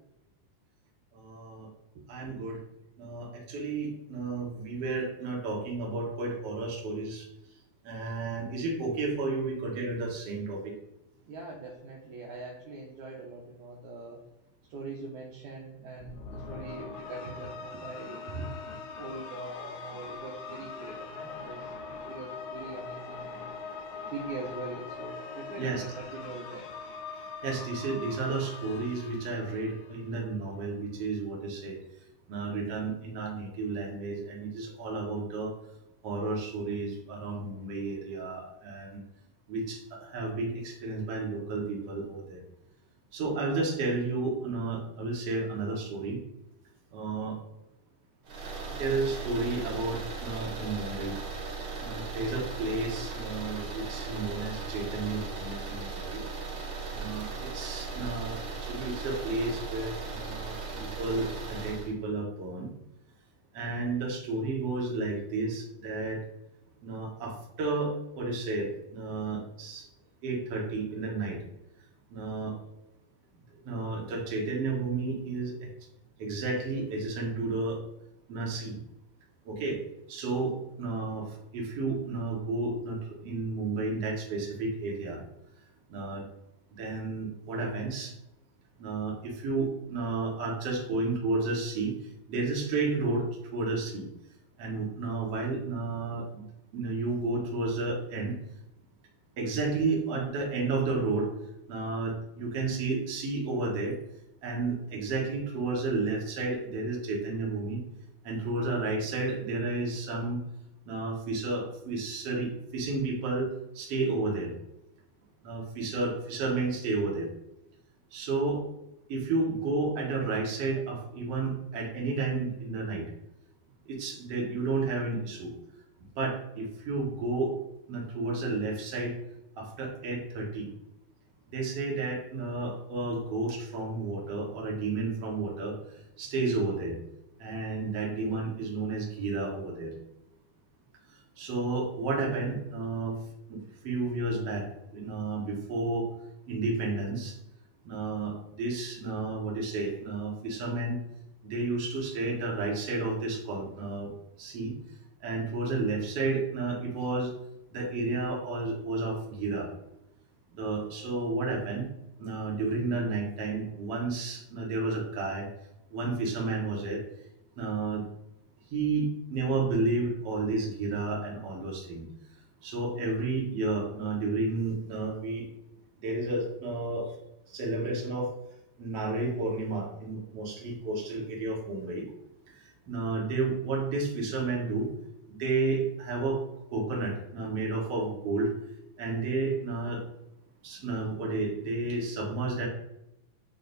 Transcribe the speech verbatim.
Uh, I'm good. Uh, actually, uh, we were uh, talking about quite horror stories, and is it okay for you? We continue the same topic. Yeah, definitely. I actually enjoyed a lot, you know, the stories you mentioned and the story regarding the Mumbai old uh, mall. It was very great, you know. It was it was very amazing and creepy as well. So definitely, we can Yes, continue over there. yes. This is these are the stories which I read in the novel, which is what is say, uh, written in our native language, and it is all about the horror stories around Mumbai area and which have been experienced by local people over there. So I will just tell you, uh, I will share another story. Uh, There is a story about uh, in Mumbai. Uh, there is a place uh, which is known as Chaitanya Bhavan in Mumbai. Uh, it's uh, actually it's a place where uh, people, dead people are born, and the story goes like this: that uh, after what do you say, uh, eight thirty in the night, uh, uh, the Chaitanya Bhumi is ex- exactly adjacent to the uh, sea. Okay, so uh, if you uh, go uh, to- in Mumbai in that specific area, uh, then what happens? Uh, if you uh, are just going towards the sea, there is a straight road towards the sea, and uh, while uh, you know, you go towards the end, exactly at the end of the road, uh, you can see sea over there, and exactly towards the left side there is Chaitanya Bhumi, and towards the right side there is some uh, fisher, fishery, fishing people stay over there. Uh, fisher fishermen stay over there. So if you go at the right side of even at any time in the night, it's that you don't have an issue. But if you go uh, towards the left side after eight thirty, they say that uh, a ghost from water or a demon from water stays over there, and that demon is known as Gira over there. So what happened uh, f- few years back, you know, before independence, uh, this uh, what do you say, uh, fishermen, they used to stay at the right side of this con- uh, sea, and towards the left side uh, it was the area was, was of Gira. The so what happened uh, during the night time? Once uh, there was a guy, one fisherman was there. Uh, he never believed all this gira and all those things. So every year uh, during uh, we there is a uh, celebration of Narai Purnima in mostly coastal area of Mumbai. Now, they what these fishermen do, they have a coconut uh, made of of gold, and they uh, s- uh, what they, they submerge that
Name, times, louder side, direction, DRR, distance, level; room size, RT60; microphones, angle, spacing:
voice 1, 1.1-1.7 2.1-2.6 3.0-7.3 7.8-10.8 25.6-25.8 27.4-31.8 32.3-35.6 36.0-39.0 39.5-42.4 43.1-46.2 46.9-47.4 48.7-51.2 51.8-56.2 56.9-62.7 63.5-66.2 66.8-69.9 70.2-71.4 72.1-72.6 73.6-75.7 76.2-77.8 78.3-78.8 79.4-79.8 80.1-85.2 85.9-86.3 86.7-88.2 88.8-94.1 94.6-96.4 96.7-98.4 99.4-101.3 101.7-104.0 104.4-107.8 108.2-110.4 110.8-114.5 115.4-117.3 118.1-118.7 119.1-123.1 123.9-125.5 126.0-127.6 127.9-129.2 129.6-130.7 131.5-137.0 137.4-139.9 141.1-143.2 143.5-146.1 146.5-147.4 147.8-151.0 151.4-154.1 154.4-157.3 157.7-159.7 160.5-161.9 162.2-165.5 165.9-167.3 167.6-168.1 168.7-175.5 176.0-177.2 177.5-178.3 178.8-182.1 182.5-184.9 185.3-186.4 186.7-190.0 190.6-192.7, right 3 dB, 55° right, -1 dB, 2.0 m, -32 dB
voice 2, 11.3-14.2 14.7-18.5 19.0-23.5 24.1-26.7 90.9-91.0, right 3 dB, 70° right, -2 dB, 1.9 m, -42 dB
sound 1, 16.0-30.4, left 4 dB, 80° left, 1.7 m, -42 dB
Car Engine Exterior A, 48.2-61.9, right 4 dB, 90° right, 1.1 m, -37 dB
8.8 x 2.9 x 4.0 m, 0.87 s
omnidirectional pair, 4.3 m